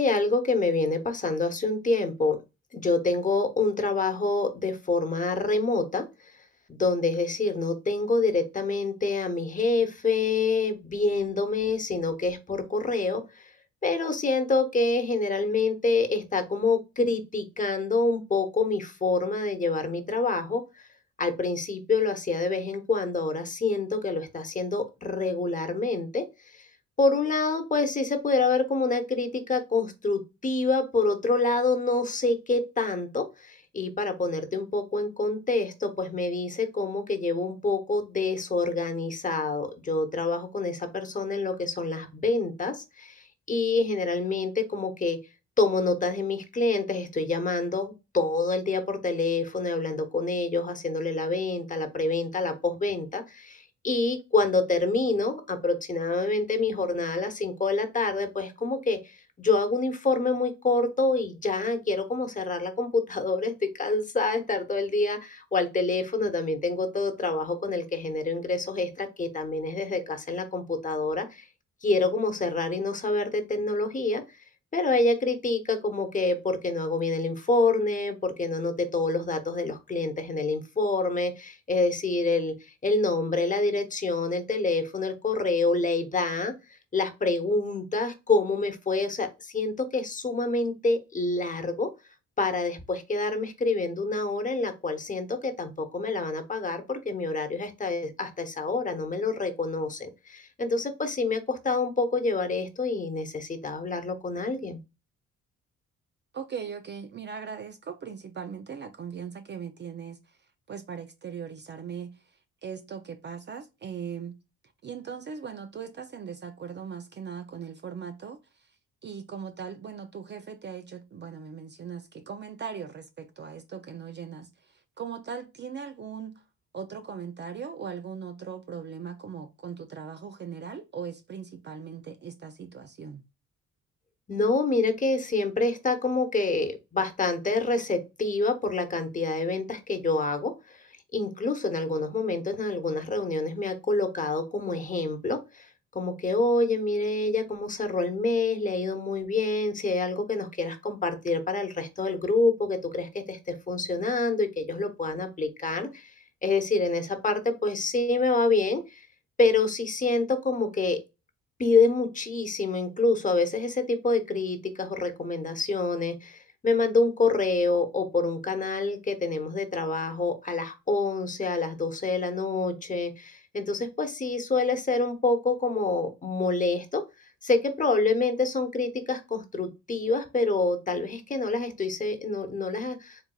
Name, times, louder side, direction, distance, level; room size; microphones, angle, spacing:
voice 1, 0.0-2.4 2.7-6.0 6.7-13.5 13.8-20.6 21.2-26.2 27.0-45.2 45.6-59.0 59.4-71.5 71.8-74.2 74.7-82.5 82.8-86.5 86.9-91.9 92.4-104.8 134.3-140.5 141.1-145.7 145.9-153.4 153.7-156.1 156.4-159.0 159.4-161.0 161.6-177.0 177.4-183.3, left 3 dB, 25° left, 0.9 m, -27 dB
voice 2, 106.3-110.2 110.7-112.1 112.6-114.3 114.8-118.4 119.0-124.5 125.0-126.4 126.7-133.2, right 7 dB, 35° right, 0.4 m, -39 dB
4.3 x 3.4 x 2.3 m
cardioid pair, 90°, 30 cm